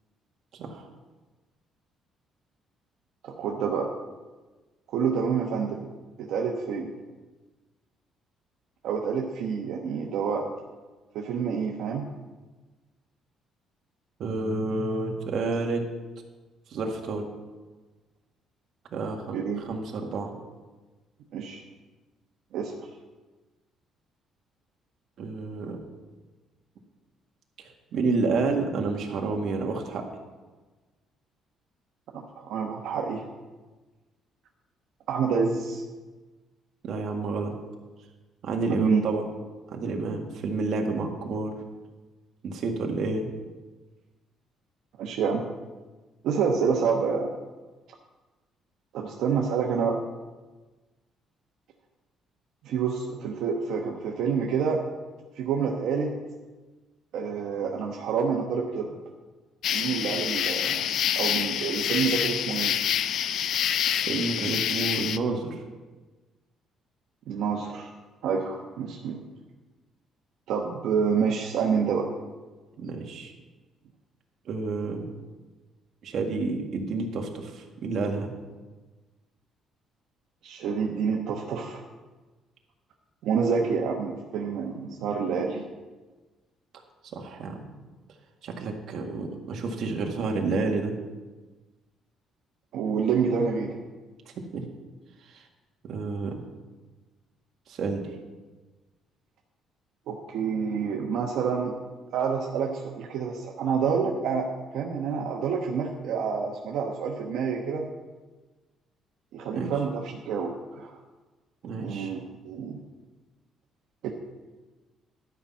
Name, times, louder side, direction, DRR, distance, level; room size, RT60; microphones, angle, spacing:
voice 1, 3.2-3.9 4.9-5.8 6.2-6.9 8.8-10.4 11.1-12.1 19.0-19.6 21.3-21.6 22.5-22.9 32.1-33.2 35.1-35.8 38.7-39.0 45.0-45.4 46.2-47.3 48.9-50.0 52.6-54.8 55.4-56.1 57.1-58.9 59.7-60.9 61.1-62.8 67.3-67.9 68.2-69.2 70.5-72.0 80.4-81.8 83.2-85.7 92.7-93.7 100.1-101.8 102.1-104.5 104.7-107.9 109.3-110.9 111.8-112.8 114.0-114.1, right 6 dB, 75° right, 0 dB, 1.2 m, -28 dB
voice 2, 14.2-15.8 16.7-17.3 18.9-20.3 25.2-25.8 27.9-30.0 36.8-37.5 38.4-39.3 39.7-41.6 42.4-43.3 63.9-65.6 72.8-73.3 74.4-75.1 76.0-78.3 87.1-87.7 88.4-90.9 94.3-94.6 95.3-95.4 95.8-96.4 97.7-98.1 109.5-109.7 111.6-112.1, right 3 dB, 55° right, 1 dB, 1.8 m, -29 dB
sound 1, 59.6-65.2, left 10 dB, 60° left, 0.4 m, -27 dB
12.0 x 5.8 x 8.4 m, 1.3 s
cardioid pair, 135°, 0 cm